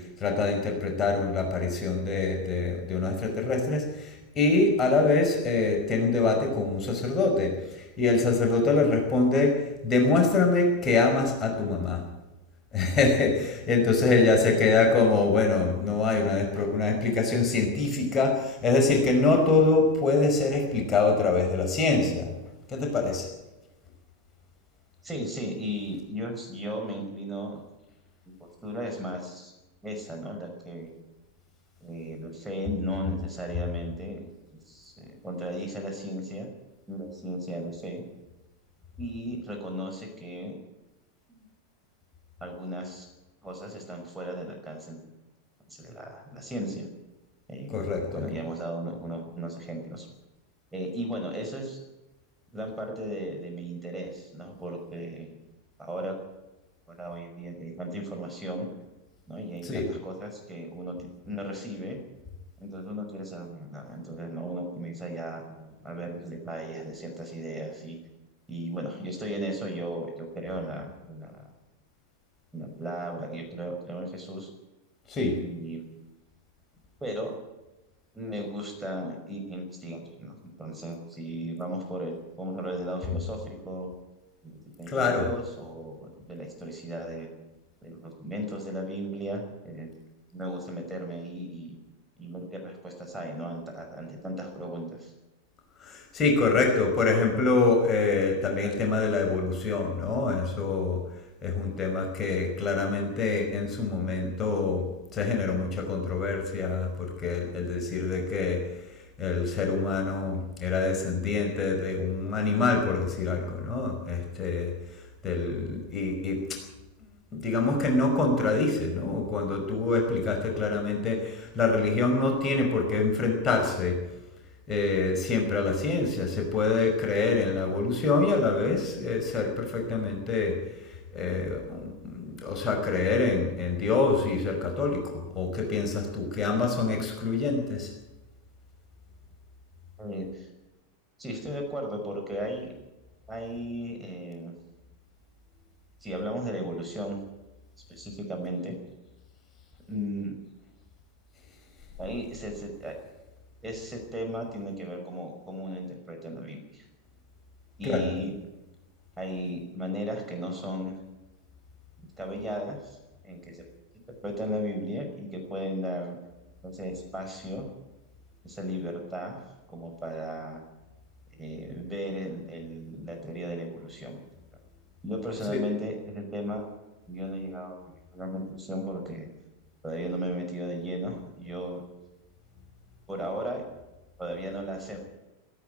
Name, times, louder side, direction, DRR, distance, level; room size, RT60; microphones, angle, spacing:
voice 1, 0.0-12.0 12.7-22.3 22.7-23.3 47.7-48.2 59.6-59.8 75.1-75.3 84.9-85.3 95.8-101.0 101.4-104.9 105.1-108.6 109.2-114.7 115.2-116.6 117.3-124.0 124.7-130.6 131.1-137.9 157.8-158.1 175.5-175.6, left 3 dB, 25° left, 2 dB, 5.3 m, -25 dB
voice 2, 25.0-27.6 28.4-29.5 29.8-30.9 31.8-34.3 34.7-36.5 36.9-38.0 39.0-40.5 41.3-41.5 42.4-43.1 43.4-45.0 45.7-46.9 47.5-50.1 50.7-51.8 52.5-55.3 55.8-56.2 56.9-58.7 59.3-60.9 61.2-62.0 62.6-68.0 68.5-71.4 72.5-74.5 75.2-75.8 77.0-77.3 78.1-83.9 84.4-87.3 87.8-89.9 90.3-91.8 92.2-95.1 140.0-140.5 141.2-142.7 143.3-144.5 146.0-147.2 147.9-148.7 149.9-150.4 152.0-152.9 153.6-156.9 157.8-158.3 159.2-161.0 162.0-163.0 163.2-163.6 163.9-166.2 166.6-167.7 168.4-169.4 169.7-170.6 171.3-174.2 175.0-176.7 177.1-177.8 178.1-179.3 179.8-181.8 183.1-183.7 184.2-185.1, equal, 5° right, 2 dB, 5.5 m, -36 dB
17.5 x 16.0 x 9.3 m, 1.0 s
figure-of-eight pair, 90°, 0 cm